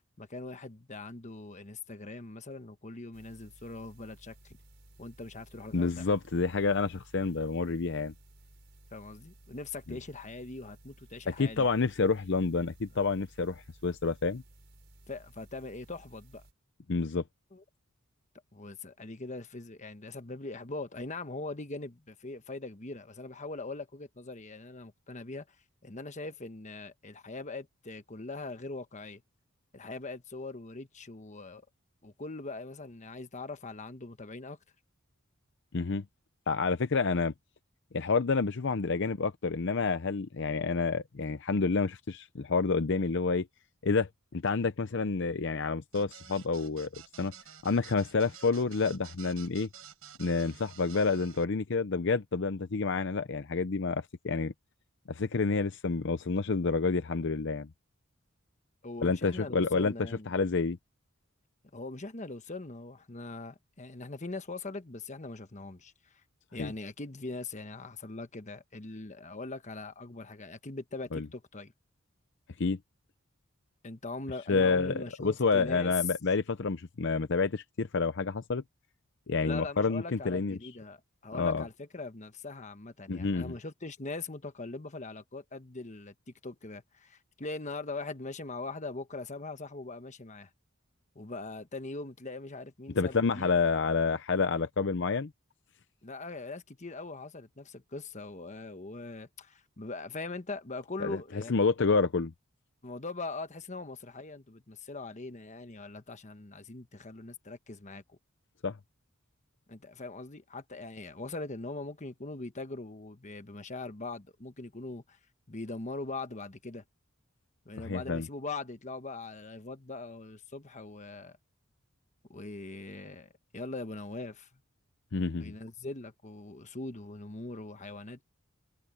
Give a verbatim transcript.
مكان واحد عنده انستجرام مثلا وكل يوم ينزل صورة وهو في بلد شكل، وانت مش عارف تروح الغردقة. بالظبط، دي حاجه انا شخصيا بمر بيها يعني. فاهم قصدي؟ ونفسك تعيش الحياة دي وهتموت وتعيش اكيد الحياة دي. طبعا نفسي اروح لندن، اكيد طبعا نفسي اروح سويسرا، فاهم. ف... فهتعمل ايه؟ تحبط بقى. بالظبط. بص، ادي كده الفيز يعني ده سبب لي احباط. اي نعم هو دي جانب في فايده كبيره، بس انا بحاول اقول لك وجهه نظري يعني انا مقتنع بيها. ان انا شايف ان الحياه بقت كلها غير واقعيه. الحياه بقت صور وريتش و... وكل بقى مثلا عايز يتعرف على اللي عنده متابعين اكتر. مهم. على فكره انا الحوار ده انا بشوفه عند الاجانب اكتر، انما هل يعني انا يعني الحمد لله ما شفتش الحوار ده قدامي، اللي هو ايه ايه ده انت عندك مثلا يعني على مستوى الصحاب او السنه عندك خمسة آلاف فولور، لا ده احنا ن- ايه ن- نصاحبك بقى، لا ده انت وريني كده ده بجد، طب ده انت تيجي معانا، لا يعني الحاجات دي ما افتكر يعني، افتكر ان هي لسه ما وصلناش للدرجه دي الحمد لله يعني. هو ولا مش انت احنا شفت اللي ولا, ولا انت وصلنا شفت يعني. حاله زي دي؟ هو مش احنا اللي وصلنا، هو احنا يعني احنا في ناس وصلت بس احنا ما شفناهمش. صحيح. يعني اكيد في ناس يعني حصل لها كده ال... اقول لك على اكبر حاجه، اكيد بتتابع تيك قول. توك طيب. اكيد. انت عمرك، مش انا عمري ما بص هو شفت انا ب- ناس. بقالي فتره مش ما ما تابعتش كتير، فلو حاجه حصلت يعني لا لا مؤخرا مش هقول ممكن لك على تلاقيني مش. الجديده، هقول لك على اه. الفكره بنفسها عامه. يعني انا ما مهم. شفتش ناس متقلبه في العلاقات قد التيك توك ده. تلاقي النهارده واحد ماشي مع واحده، بكره سابها صاحبه بقى ماشي معاها، وبقى تاني يوم تلاقي مش عارف مين انت ساب بتلمح على دي. على حاله على قابل معين؟ لا ناس كتير قوي حصلت نفس القصه و... و... بقى فاهم انت بقى كله تحس يعني. الموضوع تجاره كله. الموضوع بقى اه تحس ان هو مسرحيه، انتوا بتمثلوا علينا يعني، ولا انتوا عشان عايزين تخلوا الناس تركز معاكم؟ صح. انت فاهم قصدي؟ حتى يعني وصلت ان هم ممكن يكونوا بيتاجروا ب- بمشاعر بعض، ممكن يكونوا بيدمروا بعض بعد كده. يعني صحيح بعد ما فعلا. يسيبوا بعض يطلعوا بقى على لايفات بقى الصبح و... و يلا يا ابو نواف، مهم. وينزل لك واسود ونمور وحيوانات.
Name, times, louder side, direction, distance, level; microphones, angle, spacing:
voice 1, 0.2-4.6 5.0-6.0 8.9-11.7 15.1-16.4 17.5-17.6 18.5-25.6 25.8-29.2 29.7-31.7 32.0-34.6 58.8-60.3 61.7-66.2 66.5-71.7 73.8-75.9 79.4-90.5 91.1-93.5 96.0-101.7 102.8-108.2 109.7-115.2 115.5-116.8 117.6-121.4 122.3-124.6 125.4-128.2, left 3 dB, 35° left, 1.2 m, -41 dB
sound 1, 3.1-16.5, right 1 dB, 55° right, 5.7 m, -57 dB
voice 2, 5.7-8.1 11.3-14.4 16.9-17.2 35.7-36.0 36.5-37.3 37.9-43.5 43.8-46.9 47.2-47.3 47.6-49.7 50.2-54.5 55.1-57.7 59.0-59.9 60.3-60.8 66.6-66.7 71.1-71.3 72.6-72.8 74.5-78.6 79.3-80.6 81.3-81.6 83.1-83.5 92.9-95.3 101.0-101.2 101.5-102.3 108.6-108.8 117.8-118.3 125.1-125.5, left 4 dB, 60° left, 0.6 m, -29 dB
sound 2, 45.9-51.4, right 8 dB, 75° right, 1.3 m, -51 dB
head